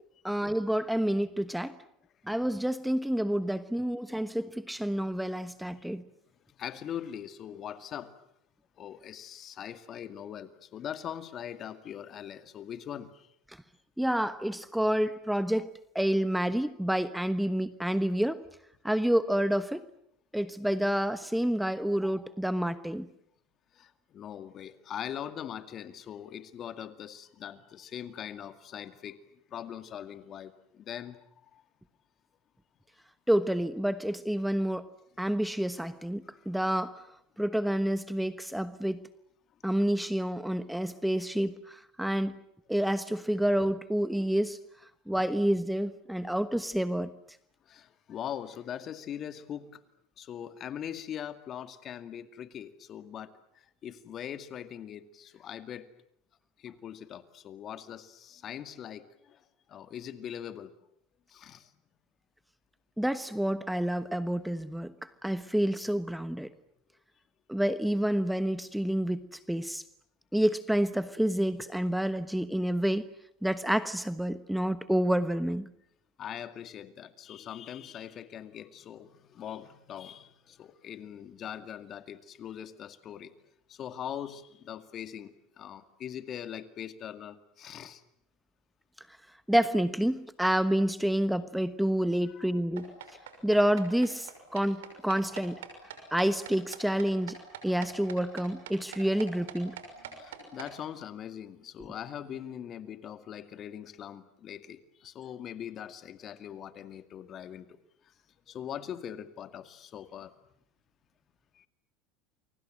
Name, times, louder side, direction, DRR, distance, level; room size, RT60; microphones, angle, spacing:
voice 1, 0.2-1.7 2.3-6.0 14.0-15.7 15.9-18.4 18.8-19.8 20.3-23.1 33.3-34.9 35.2-37.0 37.4-39.0 39.6-42.4 42.7-44.6 45.1-47.1 63.0-64.9 65.2-66.5 67.5-69.8 70.3-73.1 73.4-75.7 89.5-92.9 93.4-95.6 96.1-97.4 97.6-99.7, equal, 5° right, 13 dB, 1.2 m, -28 dB
voice 2, 6.6-8.1 8.8-13.3 23.8-29.2 29.5-31.2 31.5-31.6 35.3-35.4 47.7-49.8 50.2-53.4 53.8-55.9 56.6-59.4 59.7-60.7 61.3-61.7 76.2-83.3 83.7-88.0 92.3-92.6 100.2-107.7 108.5-110.3 111.6-111.7, left 9 dB, 45° left, 11 dB, 2.2 m, -41 dB
sound 1, 92.8-100.7, right 8 dB, 90° right, 6.2 m, -43 dB
29.5 x 24.0 x 7.8 m, 0.74 s
supercardioid pair, 95°, 0 cm